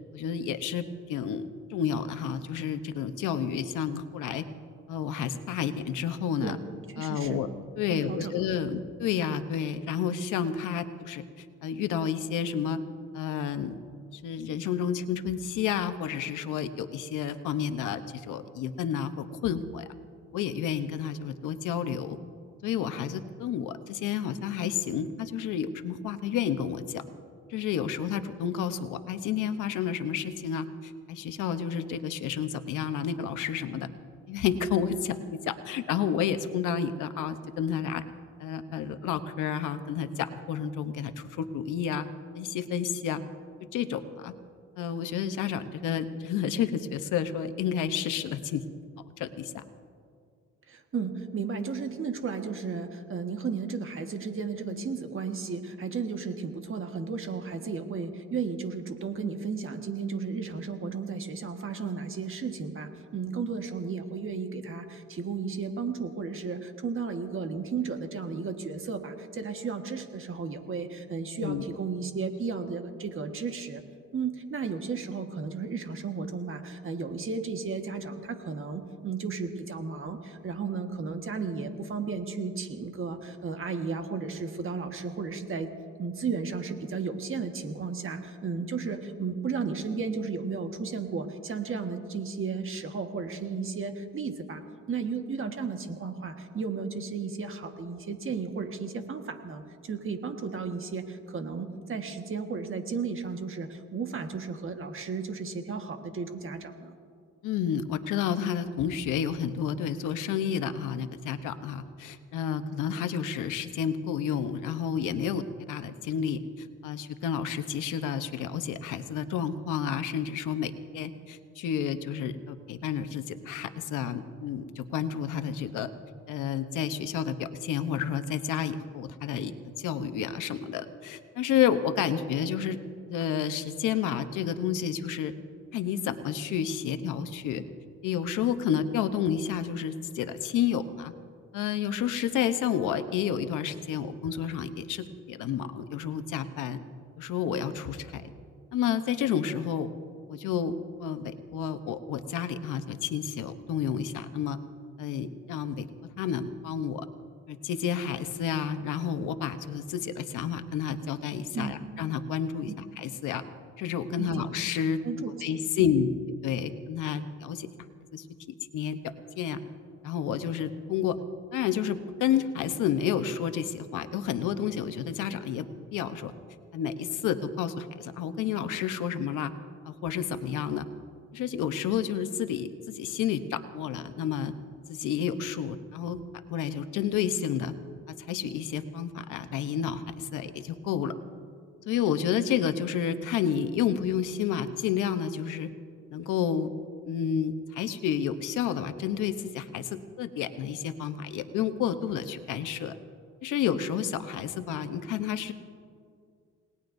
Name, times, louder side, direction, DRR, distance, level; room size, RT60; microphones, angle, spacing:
voice 1, 0.1-4.5 4.9-6.6 7.0-7.5 7.8-12.8 13.1-13.8 14.1-19.9 20.3-22.2 22.6-27.0 27.5-33.9 34.3-35.2 35.4-38.0 38.4-42.0 42.3-43.2 43.7-44.3 44.8-48.6 49.2-49.6 71.4-71.6 107.4-125.9 126.3-132.8 133.1-135.3 135.7-137.6 138.0-141.1 141.5-146.8 147.2-148.3 148.7-149.9 150.3-154.6 155.0-155.9 156.2-157.1 157.5-162.7 163.0-163.4 163.8-166.1 166.4-167.7 168.1-169.0 169.4-169.6 170.0-171.2 171.5-175.7 175.9-176.3 176.7-179.5 179.8-180.9 181.3-184.5 184.9-186.2 186.5-187.7 188.2-191.1 191.9-195.7 196.1-196.7 197.0-202.9 203.4-205.5, left 8 dB, 85° left, 10 dB, 1.0 m, -30 dB
voice 2, 6.9-7.4 7.9-8.3 8.6-8.7 50.7-73.8 74.1-85.7 86.0-94.6 94.9-107.0 161.5-161.8 162.7-162.8 164.2-164.5 165.0-165.4 165.8-165.9, right 5 dB, 45° right, 6 dB, 1.5 m, -34 dB
28.0 x 19.0 x 2.7 m, 2.2 s
cardioid pair, 90°, 30 cm